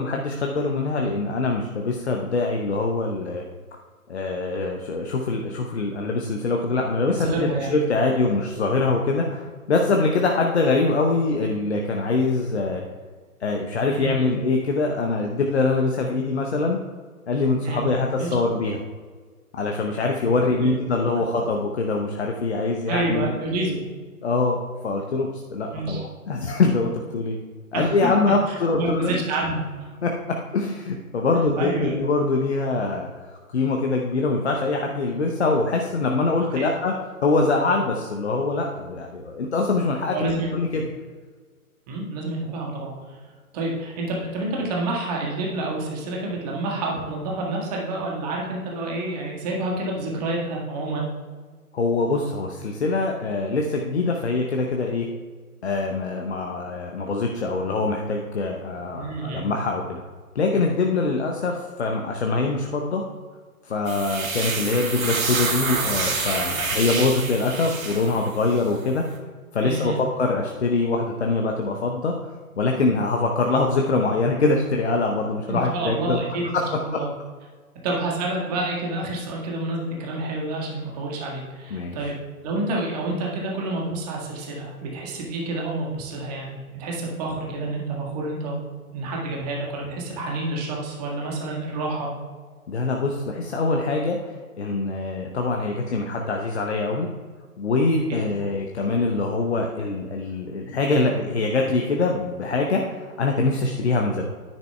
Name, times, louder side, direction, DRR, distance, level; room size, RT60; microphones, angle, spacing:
voice 1, 0.0-3.4 4.1-12.8 13.4-16.8 17.3-18.8 19.5-23.3 24.2-24.6 24.8-27.4 27.7-29.1 30.0-36.9 37.2-40.9 51.7-55.1 55.6-60.0 60.3-63.0 63.6-69.0 69.5-72.1 72.6-76.2 76.4-76.7 76.9-77.0 81.7-82.0 92.7-97.1 97.6-104.2, left 3 dB, 50° left, 1 dB, 0.8 m, -24 dB
voice 2, 7.1-7.7 13.9-14.3 17.6-17.9 18.2-18.3 20.4-20.7 22.9-23.8 25.7-26.0 27.7-28.1 28.5-29.6 31.6-32.0 36.4-36.9 40.1-40.5 41.9-43.2 43.5-51.1 58.9-59.5 69.6-70.0 75.5-77.1 77.8-88.6 88.9-92.1 98.1-98.2, right 2 dB, 25° right, -2 dB, 1.7 m, -29 dB
sound 1, 63.9-68.6, right 4 dB, 65° right, 1.4 m, -27 dB
10.0 x 9.4 x 2.3 m, 1.5 s
figure-of-eight pair, 125°, 44 cm